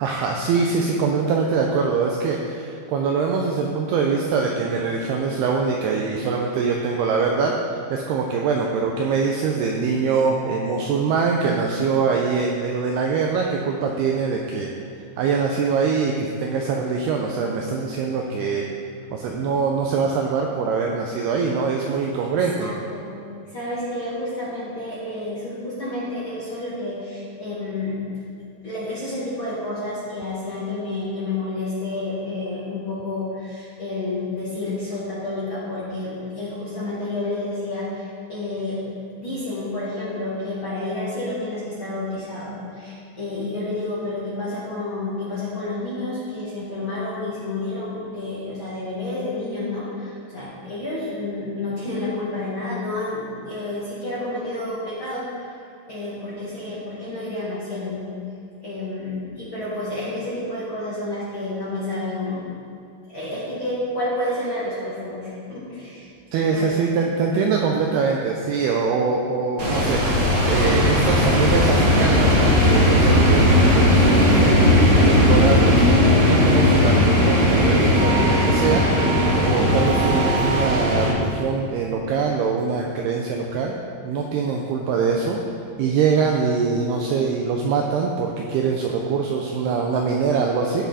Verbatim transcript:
Ajá, sí, sí, sí, completamente de acuerdo. Es que cuando lo vemos desde el punto de vista de que mi religión es la única y solamente yo tengo la verdad, es como que, bueno, pero ¿qué me dices del niño eh, musulmán que nació ahí en medio de la guerra? ¿Qué culpa tiene de que haya nacido ahí y que tenga esa religión? O sea, me están diciendo que, o sea, no, no se va a salvar por haber nacido ahí, ¿no? Es muy incongruente. Exacto. Sabes que justamente, eh, eso- justamente eso es lo que, em, le- ese es el tipo de cosas que hacían que me, que me moleste eh, un poco el decir que soy católica, porque eh, justamente yo les decía, eh, dicen, por ejemplo, que para ir al cielo tienes que estar bautizado. Eh, y yo le digo, pero ¿qué pasa con, qué pasa con los niños que se enfermaron y se murieron de, o sea, de bebés, de niños, ¿no? O sea, ellos mm, no tienen la culpa de nada, no han eh, siquiera cometido pecado, eh, ¿por qué se, por qué no irían al cielo? Em, y pero pues e- ese tipo de cosas son las que no me saben. eh, Es que, que- ¿cuál puede ser la respuesta? Pues Sí, no sí, sí, sé. te, te entiendo completamente, sí, o, o- o, no sé, eh, estas familias africanas, ¿no? Que se tienen que, que explorar pues, a sus niños para que tengan una religión o lo que sea, o tal vez tienen una religión eh, local o una creencia local, no tienen culpa de eso, y llegan y, no sé, y los matan porque quieren sus recursos, una, una minera, algo así.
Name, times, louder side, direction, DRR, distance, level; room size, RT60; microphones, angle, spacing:
voice 1, 0.0-7.5 7.9-14.7 15.2-18.7 19.1-22.7 66.3-70.2 70.4-75.9 76.2-78.9 79.4-83.7 84.0-85.4 85.8-90.8, right 5 dB, 85° right, 0 dB, 2.3 m, -23 dB
voice 2, 22.6-23.1 23.4-28.0 28.6-38.8 39.1-55.5 55.9-58.1 58.6-62.5 63.1-66.1 66.4-66.7, left 2 dB, 40° left, -10 dB, 1.8 m, -30 dB
sound 1, 69.6-81.1, left 1 dB, 50° right, 1.7 m, -17 dB
16.5 x 6.2 x 4.2 m, 2.6 s
omnidirectional pair, 5.3 m